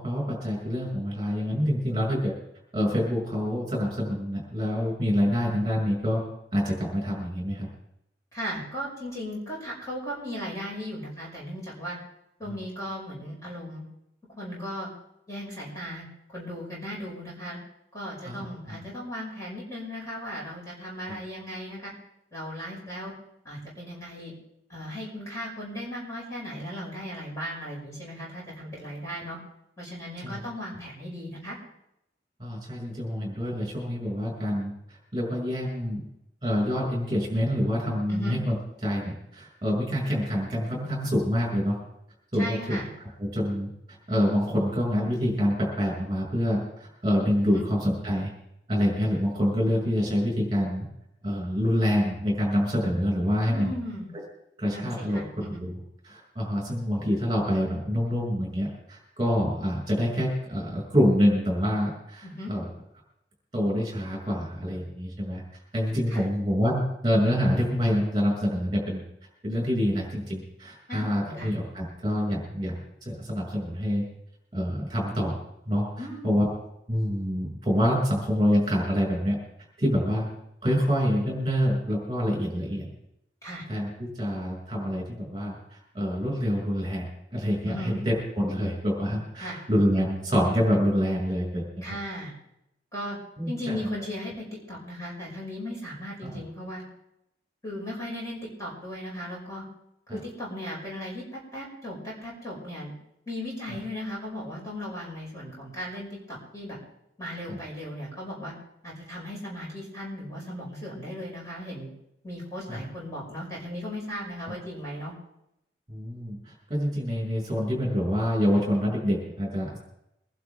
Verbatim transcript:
เพราะว่าปัจจัยคือเรื่องของเวลา อย่างงั้นจริง ๆ แล้วถ้าเกิด เอ่อ เฟซบุ๊กเขาสนับสนุนน่ะ แล้วมีรายได้ทางด้านนี้ ก็อาจจะกลับมาทำอย่างงี้ไหมครับ? ค่ะ ก็จริง ๆ ก็ ท เขาก็มีรายได้ให้อยู่นะคะ แต่เนื่องจากว่าช่วงนี้ก็เหมือนอารมณ์ทุกคนก็แย่งสายตาคนดูกันน่าดูนะคะ ก็จะต้อง อาจจะต้องวางแผนนิดหนึ่งนะคะว่า เราจะทำอะคไรรับ ยังไงนะคะ เราไลฟ์แล้ว อ่า จะเป็นยังไง เอ่อ ให้คุณค่าคนได้มากน้อยแค่ไหน แล้วเราได้อะไรบ้าง อะไรอย่างงี้ ใช่ไหมคะ ถ้าจะทำเป็นรายได้เนาะ เพราะฉะนั้นเนใีช่่ ก็ต้องวางแผนให้ดีนะคะ อ้อ ใช่ จริง ๆ ผมเห็นด้วยเลย ช่วงนี้แบบว่าการ เรียกว่าแย่ง เอ่อ ยอด engagement หรือว่าทอือฮำึ ให้คนสนใจเนี่ย เอ่อ มีการแข่งขันกันค่อนข้างสูงมากเลยเนาะ สูใชง่คถู่ก ะ จน เอ่อ บางคนก็งัดวิธีการแปลก ๆ ออกมาเพื่อ เอ่อ ดึงอดูืดคอ วามสนใจ อะไรอย่างเงี้ย หรือบางคนก็เลือกที่จะใช้วิธีการ เอ่อ รุนแรงในการนำเสนอ หรือว่าให้อืมันม กระ กระชนั่นากสิคอารมะ ณ์คอือฮึ นดู อะฮะ ซึ่งบางทีถ้าเราไปแบบนุ่ม ๆ อย่างเงี้ย ก็อาจจะได้แค่ เอ่อ กลุ่มหนึ่ง แต่ว่า อือฮึ เอ่อ โตได้ช้ากว่า อะไรอย่างงี้ ใช่ไหม แต่จริง คๆ ผ่ะ ม ผมว่า เอ่อ เนื้อหาที่คุณพยายามจะนำเสนอเนี่ยเป็น เป็นเรื่องที่ดีนะจริง ๆ ถอ้า า ถ้าค่มีะ โอกาสก็อยาก อยากจะสนับสนุนให้ เอ่อ ทำต่อเนาะ อืเพราะว่า ม อืม ผมว่าสังคมเรายังขาดอะไรแบบเนี้ย ที่แบบว่าค่อย ๆ เนิบ ๆ แล้วก็ละเอียด ค่ๆ แทะ นที่จะทำอะไรที่แบบว่า เอ่อ รวดเร็วรุนแรง อะไรอย่างเงี้ย เห็นอืม เต็มไปหมดเลย แบบว่าค่ะ รุนแรง สอนกันแบบรุนแรงเลย แบบเนี้ยคครั่บ ะ ก็อืม จริง ๆ มีคนเชียร์ให้ไป TikTok นะคะ แต่ทางนี้ไม่สามารถจริง ๆ เพราะว่า คือไม่ค่อยได้เล่น TikTok ด้วยนะคะ แล้วก็คคืรอ ับ TikTok เนี่ยเป็นอะไรที่แป๊บ ๆ จบ แป๊บ ๆ จบเนี่ย มีวิจัยด้วยนะคะ เขาบอกว่าต้องระวังในส่วนของการเล่น TikTok ที่แบบมาเร็วครับ ไปเร็วเนี่ย เขาบอกว่าอาจจะทำให้สมาธิสั้น หรือว่าสมองเสื่อมได้เลยนะคะ เห็นมีโคชหลายคครับ นบอกเนาะ แต่ทางนี้ก็ไม่ทราบนะคะวครับ ่าจริงไหมเนาะ? อืม ก็จริง ๆ ใน ในโซนที่เป็นแบบว่าเยาวชนและเด็ก ๆ อาจจะ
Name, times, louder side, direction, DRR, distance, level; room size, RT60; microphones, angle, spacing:
voice 1, 0.0-2.3 2.7-6.2 6.5-7.7 12.5-12.6 18.3-18.8 21.1-21.2 30.2-30.4 32.4-36.0 36.4-38.6 38.8-41.8 42.3-48.3 48.7-50.8 51.2-53.7 54.6-55.8 56.0-62.7 63.5-65.4 65.7-69.0 69.4-74.0 74.5-75.4 75.7-76.5 76.9-79.4 79.8-80.3 80.6-82.9 83.7-87.0 87.3-91.8 93.4-93.8 96.2-96.3 100.1-100.2 107.5-107.6 112.7-112.8 115.9-119.8, equal, 25° right, -3 dB, 5.8 m, -26 dB
voice 2, 8.3-12.0 12.4-13.8 14.4-14.9 15.3-17.6 17.9-21.9 22.3-23.1 23.4-24.3 24.7-29.4 29.8-31.6 38.1-38.4 42.3-42.9 47.5-47.6 53.5-54.1 54.7-55.6 62.2-62.5 66.1-66.2 70.9-71.5 76.0-76.4 83.4-83.6 87.7-88.0 89.4-89.6 91.8-92.3 92.9-93.2 93.5-96.8 97.6-99.6 100.1-102.9 103.3-106.8 107.2-108.5 108.8-111.9 112.2-115.1, equal, 20° left, -5 dB, 5.7 m, -37 dB
24.0 x 12.0 x 3.6 m, 0.82 s
head